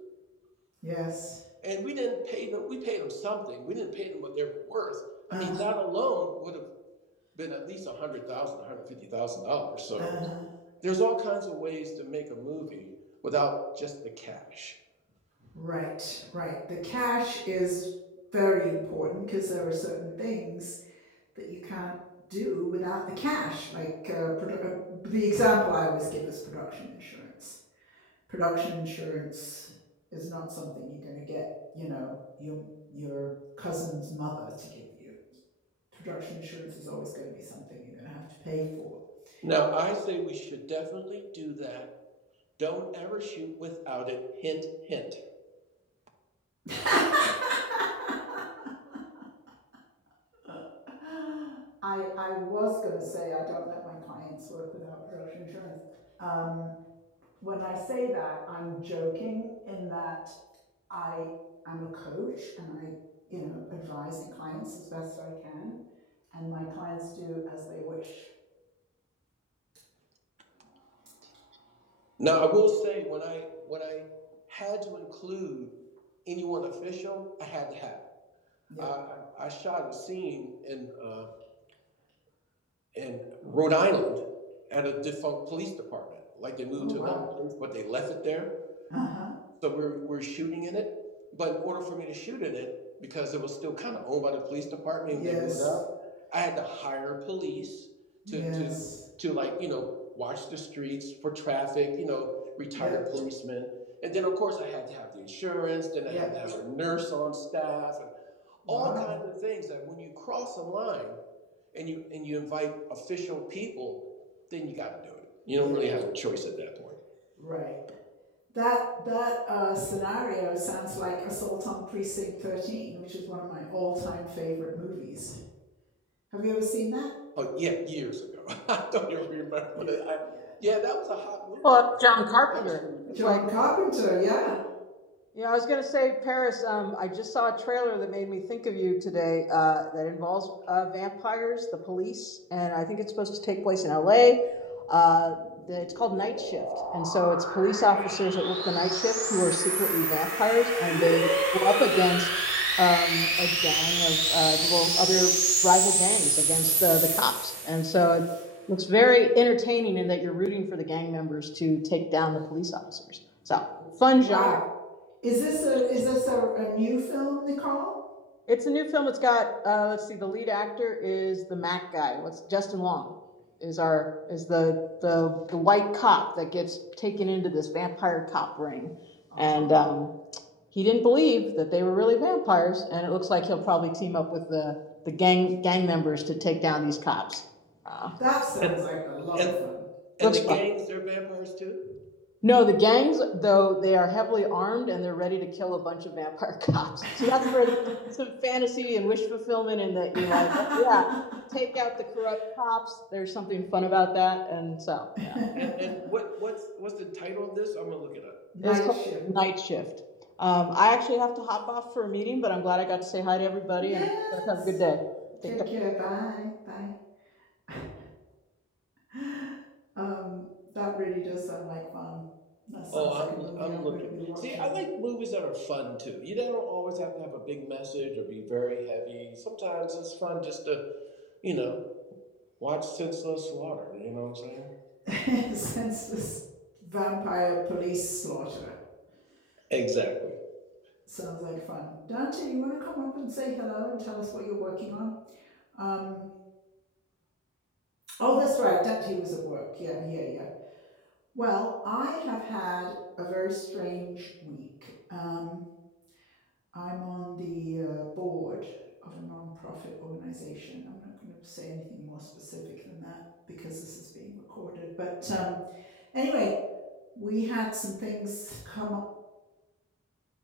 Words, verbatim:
Yes. And we didn't pay them, we paid them something. We didn't pay them what they were worth. I mean, uh-huh. that alone would have been at least one hundred thousand dollars, one hundred fifty thousand dollars. So uh-huh. there's all kinds of ways to make a movie without just the cash. Right, right. The cash is very important because there are certain things that you can't do without the cash. Like uh, produ- the example I always give is production insurance. Production insurance is not something you're going to get, you know, your your cousin's mother to give you. Production insurance is always going to be something you're going to have to pay for. Now, I say we should definitely do that. Don't ever shoot without it. Hint, hint. I I was going to say I don't let my clients work without production insurance. Um, when I say that, I'm joking in that I am a coach and I, you know, advise the clients as best I can, and my clients do as they wish. Now, I will say when I when I had to include anyone official, I had to have it. Yeah. Uh, I, I shot a scene in uh, in Rhode Island at a defunct police department. Like they moved oh, to wow. another place, but they left it there. Uh-huh. So we're we're shooting in it. But in order for me to shoot in it, because it was still kind of owned by the police department, and yes. they moved up, I had to hire police to, yes. to to like you know watch the streets for traffic. You know, retired yes. policemen. And then, of course, I had to have the insurance. Then I yeah. had to have a nurse on staff, and all wow. kinds of things. That when you cross a line and you and you invite official people, then you got to do it. You don't really have a choice at that point. Right. That that uh, scenario sounds like Assault on Precinct thirteen, which is one of my all-time favorite movies. Have you ever seen that? Oh yeah, years ago. I don't even remember it. I, yeah, that was a hot movie. Well, John Carpenter. John Carpenter, yeah. Yeah, I was going to say, Paris, um, I just saw a trailer that made me think of you today uh, that involves uh, vampires, the police, and I think it's supposed to take place in L A. Uh, the, it's called Night Shift, and so it's police officers that work the night shift who are secretly vampires, and they go up against um, a gang of uh, little other rival gangs against uh, the cops. And so it looks very entertaining in that you're rooting for the gang members to take down the police officers. So, fun genre. Wow. Is this a is this a, a new film, Nicole? It's a new film. It's got uh, let's see. The lead actor is the Mac guy. What's Justin Long is our is the the the white cop that gets taken into this vampire cop ring, and um, he didn't believe that they were really vampires. And it looks like he'll probably team up with the the gang gang members to take down these cops. Uh, that sounds and, like a lot and, of fun. And the fun. gangs, they're vampires too? No, the gangs, though, they are heavily armed and they're ready to kill a bunch of vampire cops. So that's where some fantasy and wish fulfillment in that you're like, yeah, take out the corrupt cops. There's something fun about that, and so, yeah. And, and what what's what's the title of this? I'm going to look it up. Night it's called Shift. Night Shift. Um, I actually have to hop off for a meeting, but I'm glad I got to say hi to everybody, yes. and have a good day. Take, take care. Bye. Bye. um, That really does sound like fun. Oh, I'm, like I'm looking. See, I like movies that are fun too. You don't always have to have a big message or be very heavy. Sometimes it's fun just to, you know, watch senseless slaughter. You know what I'm saying? Senseless vampire police slaughter. Exactly. Sounds like fun. Dante, you want to come up and say hello and tell us what you're working on? Um, oh, that's right. Dante was at work. Yeah, yeah, yeah. Well, I have had a very strange week. Um, I'm on the uh, board of a non-profit organization. I'm not going to say anything more specific than that because this is being recorded. But um, anyway, we had some things come up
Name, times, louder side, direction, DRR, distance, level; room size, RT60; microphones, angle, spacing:
voice 1, 0.8-1.4 5.3-5.7 10.0-10.5 15.5-17.9 18.3-21.1 21.3-21.9 22.3-27.5 27.9-28.0 28.3-29.7 30.1-31.4 31.7-32.6 32.9-33.3 33.6-35.1 35.9-39.0 39.3-39.5 46.6-49.2 50.4-50.7 51.0-55.7 56.2-56.7 57.4-60.2 60.9-61.3 61.6-62.9 63.3-65.8 66.3-68.2 78.7-78.9 86.7-87.2 88.9-89.3 95.1-95.7 98.2-99.0 102.8-102.9 106.1-106.3 108.6-109.1 115.6-115.8 117.4-117.8 118.5-125.4 126.3-127.1 129.7-130.0 130.3-130.4 133.1-134.6 150.8-152.0 163.8-163.9 164.2-164.6 165.2-167.9 179.3-179.9 188.2-189.5 197.0-197.9 200.1-201.0 202.2-202.4 205.2-205.9 208.5-209.2 213.8-214.5 215.4-216.9 217.7-218.1 219.1-219.6 219.9-220.4 220.7-222.2 222.7-224.7 235.0-236.4 236.8-238.7 241.1-245.5 245.8-246.3 248.2-250.5 251.3-255.6 256.7-258.7 259.0-262.6 262.9-263.2 263.6-266.5 267.2-269.0, equal, 55° right, -5 dB, 1.6 m, -32 dB
voice 2, 1.6-5.0 5.3-6.6 7.4-8.8 9.1-10.1 10.8-12.9 13.2-14.7 39.4-41.8 42.6-44.6 44.9-45.2 72.2-74.0 74.5-75.7 76.3-78.0 78.8-81.3 82.9-84.2 84.7-86.0 86.4-88.5 89.6-90.8 91.3-92.7 93.0-95.8 96.3-97.9 98.3-98.8 99.2-99.9 100.2-102.3 102.6-103.7 104.0-108.1 108.7-111.1 111.7-113.9 114.5-115.2 115.5-116.9 127.4-130.2 130.6-131.8 132.5-133.2 188.6-188.7 189.3-189.5 190.2-191.8 205.6-208.3 222.9-224.0 224.4-230.8 231.4-231.8 232.6-234.7 239.7-240.3, right 2 dB, 35° right, 4 dB, 0.9 m, -32 dB
voice 3, 131.6-132.8 133.2-133.4 135.4-144.4 144.9-145.4 145.7-146.6 146.9-151.2 151.6-152.3 152.8-155.3 155.6-158.3 158.7-163.2 163.5-163.6 164.0-164.6 168.5-173.1 173.6-174.8 175.0-178.9 179.4-180.1 180.8-184.7 185.1-187.4 187.9-188.1 190.2-190.6 192.4-196.9 197.2-197.7 198.2-200.5 200.8-201.0 201.5-202.8 203.1-205.1 208.6-208.8 209.2-209.8 210.4-214.0 214.5-215.0, left 2 dB, 20° left, 7 dB, 0.5 m, -25 dB
sound 1, 145.3-158.0, right 3 dB, 85° right, 2.0 m, -27 dB
9.0 x 3.0 x 6.0 m, 1.1 s
head